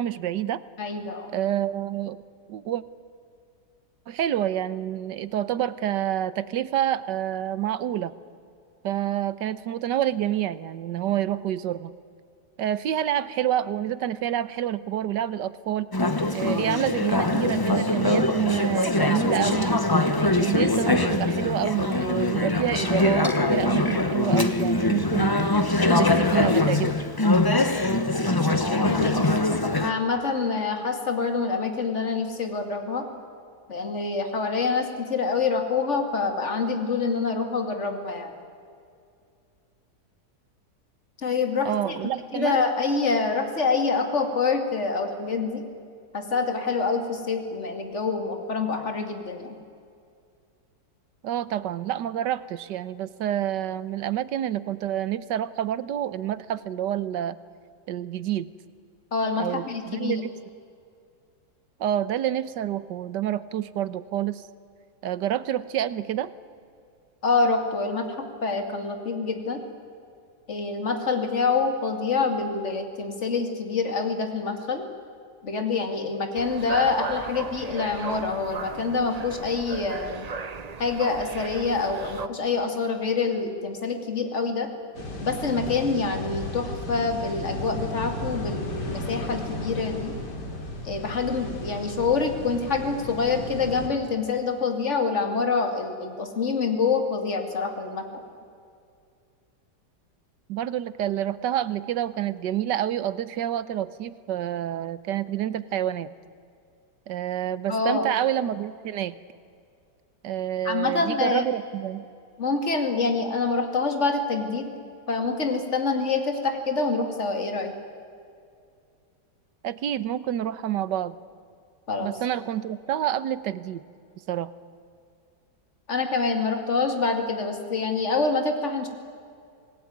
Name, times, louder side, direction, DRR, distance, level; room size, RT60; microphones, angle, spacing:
voice 1, 0.0-0.6 1.3-2.2 2.5-2.8 4.1-8.1 8.8-11.9 12.6-15.9 16.3-19.8 20.4-25.4 25.9-26.9 41.6-42.6 51.2-57.4 57.9-58.5 59.4-60.3 61.8-64.5 65.0-66.3 100.5-106.1 107.1-109.2 110.2-112.1 119.6-121.2 122.0-123.8 124.3-124.5, right 11 dB, 85° right, 16 dB, 1.5 m, -28 dB
voice 2, 0.8-1.3 28.8-29.2 29.8-33.1 33.7-38.3 41.2-42.0 42.3-45.6 46.1-49.5 59.1-60.1 67.2-69.6 70.5-74.9 75.4-80.2 80.8-84.7 85.2-90.1 90.8-98.1 107.7-108.1 110.6-111.4 112.4-114.7 115.1-117.7 121.9-122.2 125.9-128.9, left 4 dB, 40° left, 5 dB, 2.8 m, -26 dB
Conversation / Chatter, 15.9-29.9, left 2 dB, 15° left, 0.8 m, -23 dB
sound 1, 76.3-82.3, right 5 dB, 40° right, 0.6 m, -36 dB
sound 2, 84.9-93.9, left 1 dB, 75° left, 3.4 m, -34 dB
26.5 x 19.0 x 9.5 m, 2.3 s
omnidirectional pair, 1.8 m